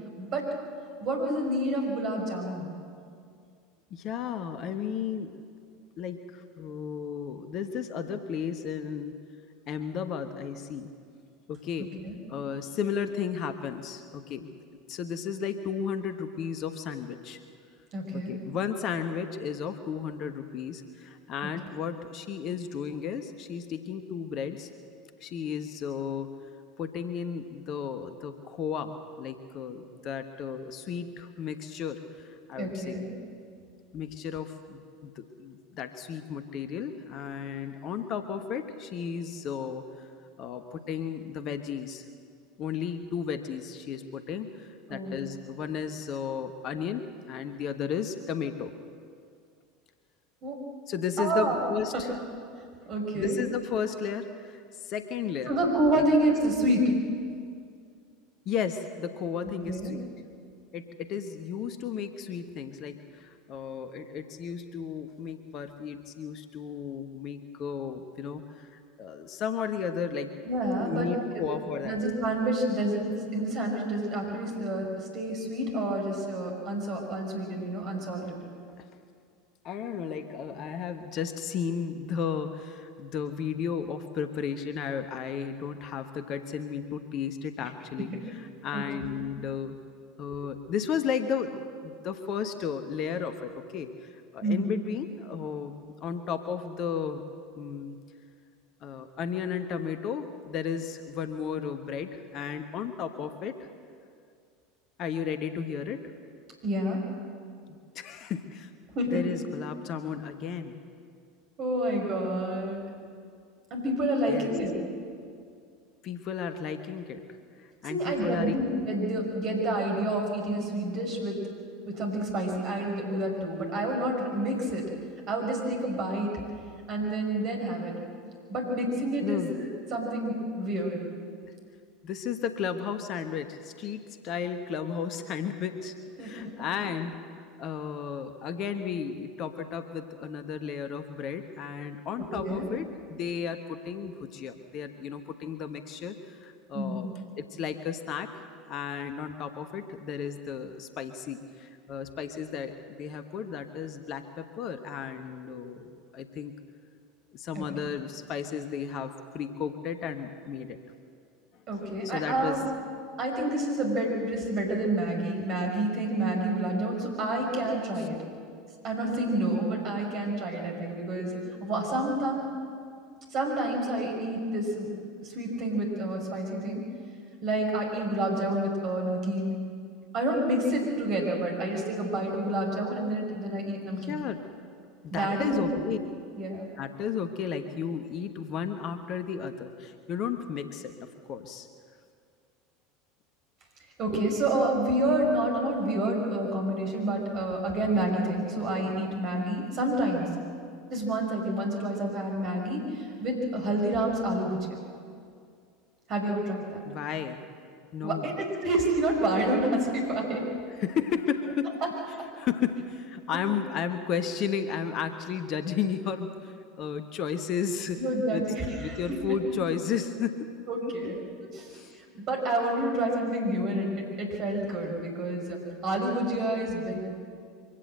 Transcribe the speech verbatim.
But what was the need of gulab jamun? Yeah, I mean, like, uh, there's this other place in Ahmedabad, I see. Okay, Okay. uh, similar thing happens. Okay, so this is like two hundred rupees of sandwich. Okay, Okay. one sandwich is of two hundred rupees, and Okay. what she is doing is she's taking two breads. She is uh, putting in the the khoa, like uh, that uh, sweet mixture, I would say, Okay. mixture of th- that sweet material, and on top of it she's uh, uh, putting the veggies. Only two veggies she is putting. That is, Oh. one is uh, onion and the other is tomato. So Oh. this is the first Ah. this is the Okay. first layer. Second layer, So the koha like, thing is sweet. yes, the kova thing is sweet. Okay. It it is used to make sweet things, like uh, it, it's used to make barfi. It's used to make uh, you know uh, some or the other, like Yeah, you but need kova for uh, that. does the sandwich does it in the sandwich does it actually uh, stay sweet or just uh, unsal unsweetened, you know, unsalted? I don't know, like uh, I have just seen the the video of preparation. I I don't have the guts in me to taste it actually, Okay. and uh, uh, this was like the the first uh, layer of it. Okay, uh, in between, Mm-hmm. uh, on top of the um, uh, onion and tomato, there is one more uh, bread, and on top of it, are you ready to hear it? Yeah. There is gulab jamun again. Oh my God. And people are liking Yes, it. people are liking it, and See, I people are e- don't get the, get the idea of eating a sweet dish with with something spicy. I don't get- do that too, but I would not mix it. I would just take a bite and then then have it. But mixing it is no. something weird. This is the clubhouse sandwich, street style clubhouse sandwich, and uh, again we top it up with another layer of bread, and on top of it Okay. they are putting bhujia. They are, you know, putting the mixture. Uh, it's Mm-hmm. like a snack, and on top of it there is the spicy uh, spices that they have put. That is black pepper and uh, I think some other Okay. spices. They have pre-cooked it and made it. Okay. I So that was, um I think this is a bit this is better than Maggie. Maggie thing, Maggie gulab jamun. So I can try it. I'm not saying no, but I can try it. I think because wa- sometimes sometimes I eat this sweet thing with uh, spicy thing. Like I eat gulab jamun with uh, namkeen. I don't mix it together, but I just take a bite of gulab jamun and then then I eat namkeen. yeah, that That is okay. is yeah. That is okay. Like you eat one after the other. You don't mix it, of course. Okay, so uh, weird, not not weird uh, combination, but uh, again Maggie thing. So I eat Maggie sometimes, just once I think once or twice I've had Maggie with Haldiram's aloo bhujia. Have you ever tried that? Why? Why? No. It's tasty, not why. Don't ask me why. I'm I'm questioning. I'm actually judging your uh, choices You're with with your food judging. choices. Okay. But I wanted to try something new and it, it, it felt good because uh, aloo bhujia is big.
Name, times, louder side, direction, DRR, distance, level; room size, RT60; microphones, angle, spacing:
voice 1, 0.2-0.5 1.0-2.7 12.0-12.2 17.9-18.3 32.6-33.0 44.9-45.2 50.4-50.6 51.2-51.6 51.9-52.0 52.9-53.4 55.5-56.9 59.7-59.9 70.4-71.4 71.8-78.4 88.0-88.1 88.7-89.2 94.4-94.7 106.6-107.0 108.9-109.2 111.6-112.8 113.7-114.8 117.8-121.4 121.9-124.8 125.3-126.4 126.9-127.9 128.5-129.6 129.9-131.0 136.2-136.5 142.2-142.7 146.7-147.0 157.5-157.7 161.7-162.6 163.2-168.2 168.8-172.5 173.3-174.9 175.2-176.8 177.4-179.6 180.1-184.2 185.1-185.8 186.4-186.7 194.0-200.3 200.9-204.8 206.1-206.8 208.0-210.4 218.0-219.0 220.7-221.2 221.5-221.8 222.1-227.0, right 1 dB, 40° right, 1 dB, 5.7 m, -29 dB
voice 2, 3.9-5.4 6.0-9.1 9.7-10.9 11.5-11.9 12.3-14.6 14.9-17.4 18.1-24.7 25.2-26.3 26.8-32.9 33.9-40.1 40.4-42.0 42.6-48.7 50.9-52.1 53.1-55.5 55.9-56.1 58.4-60.1 60.7-70.3 70.8-72.0 78.8-78.9 79.6-89.8 90.2-97.2 97.5-98.0 98.8-103.7 105.0-106.1 107.9-108.7 109.1-110.8 114.3-114.5 116.0-117.2 117.6-118.5 129.2-129.6 132.0-156.5 157.3-160.8 161.7-162.6 168.0-168.1 183.9-184.4 185.0-186.0 186.7-191.7 206.8-207.4 207.9-208.3 210.8-211.7 212.4-218.0 218.3-218.4 218.8-220.5 220.8-221.1 221.7-222.0, left 7 dB, 40° left, 9 dB, 1.2 m, -34 dB
24.0 x 16.5 x 7.9 m, 2.2 s
figure-of-eight pair, 75°, 0 cm